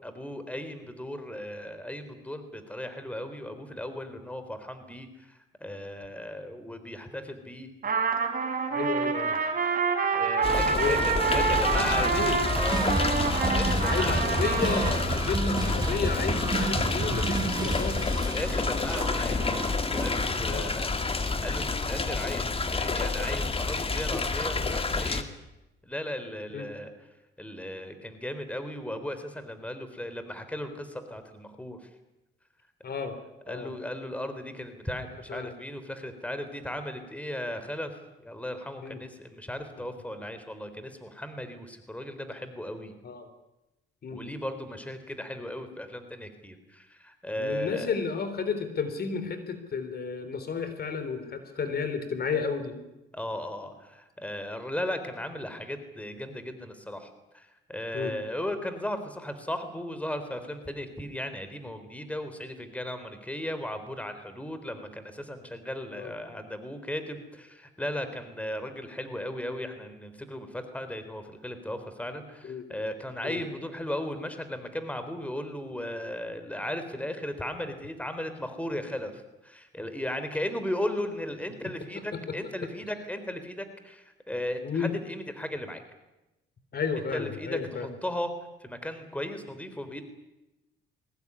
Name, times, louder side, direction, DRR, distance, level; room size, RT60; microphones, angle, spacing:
voice 1, 0.0-7.7 10.1-13.0 13.4-14.2 14.5-15.0 18.1-19.4 19.9-20.9 21.4-25.2 25.8-26.9 27.4-31.8 33.5-38.0 38.2-42.9 44.1-47.9 53.1-85.8 87.1-88.3 88.6-90.0, left 1 dB, 5° left, 9 dB, 3.8 m, -36 dB
Trumpet, 7.8-15.0, right 5 dB, 45° right, 4.0 m, -27 dB
voice 2, 8.7-9.4 10.7-11.0 11.3-12.5 13.8-18.2 20.4-20.7 26.5-26.7 32.8-33.2 33.5-33.7 35.3-35.5 38.8-39.0 43.0-43.3 44.0-44.2 47.4-52.7 57.9-58.2 66.0-66.1 72.4-72.7 73.2-73.4 82.1-82.4 84.6-85.0 86.7-87.9, left 5 dB, 50° left, 10 dB, 3.6 m, -32 dB
sound 1, 10.4-25.2, left 3 dB, 30° left, 2.4 m, -29 dB
sound 2, 12.5-20.6, right 3 dB, 20° right, 4.0 m, -32 dB
22.5 x 18.5 x 9.8 m, 0.97 s
cardioid pair, 90°, 20 cm